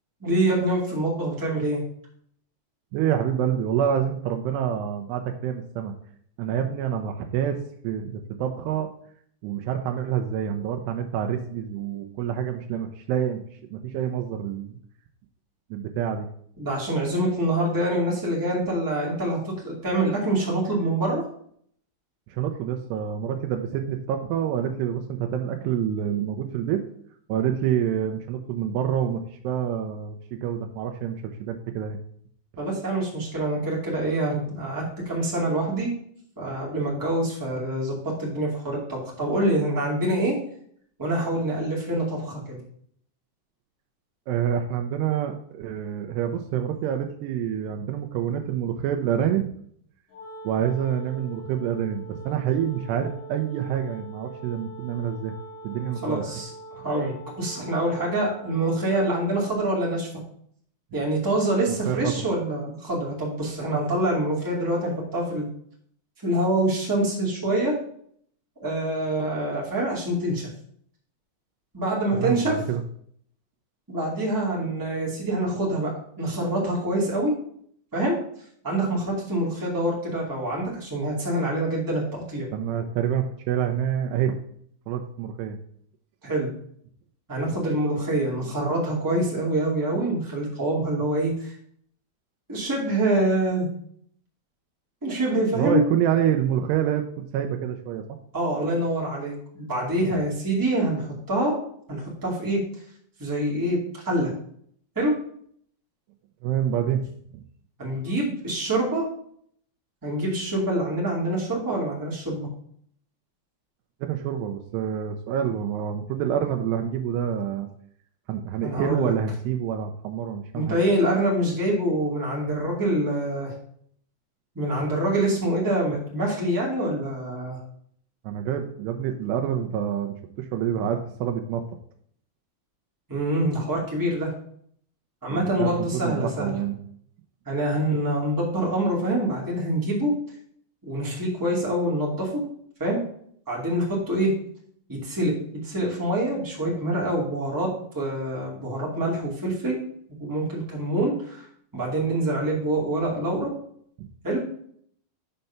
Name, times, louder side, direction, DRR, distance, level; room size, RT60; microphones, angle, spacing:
voice 1, 0.2-1.8 16.6-21.2 32.6-35.9 36.4-40.3 41.0-42.6 56.0-60.1 60.9-65.5 66.2-67.7 68.6-70.5 71.7-72.5 73.9-77.3 77.9-78.2 78.6-82.5 86.2-86.5 87.3-91.5 92.5-93.7 95.0-95.8 98.3-101.5 101.9-102.6 103.2-104.3 104.9-105.1 107.8-109.0 110.0-112.5 118.6-119.1 120.5-123.5 124.5-127.6 133.1-134.3 135.2-136.6 137.4-140.1 140.8-142.4 142.8-143.0 143.5-144.3 144.9-145.3 145.6-147.7 147.9-149.8 150.2-151.5 151.7-153.5 154.2-154.4, right 1 dB, 10° right, -4 dB, 1.0 m, -25 dB
voice 2, 2.9-5.9 6.4-8.9 9.4-13.4 13.7-14.8 15.7-16.3 22.3-26.8 27.3-32.0 44.3-49.5 50.4-55.3 55.6-56.2 61.7-62.3 72.1-72.8 82.5-84.4 84.9-85.6 95.5-98.0 106.4-107.0 107.3-107.4 114.0-117.7 118.3-120.8 128.2-131.6 135.3-136.8 154.0-154.1, right 9 dB, 85° right, 3 dB, 2.7 m, -27 dB
Wind instrument woodwind instrument, 50.1-59.3, right 3 dB, 55° left, 1.7 m, -43 dB
6.7 x 5.3 x 5.8 m, 0.63 s
omnidirectional pair, 4.9 m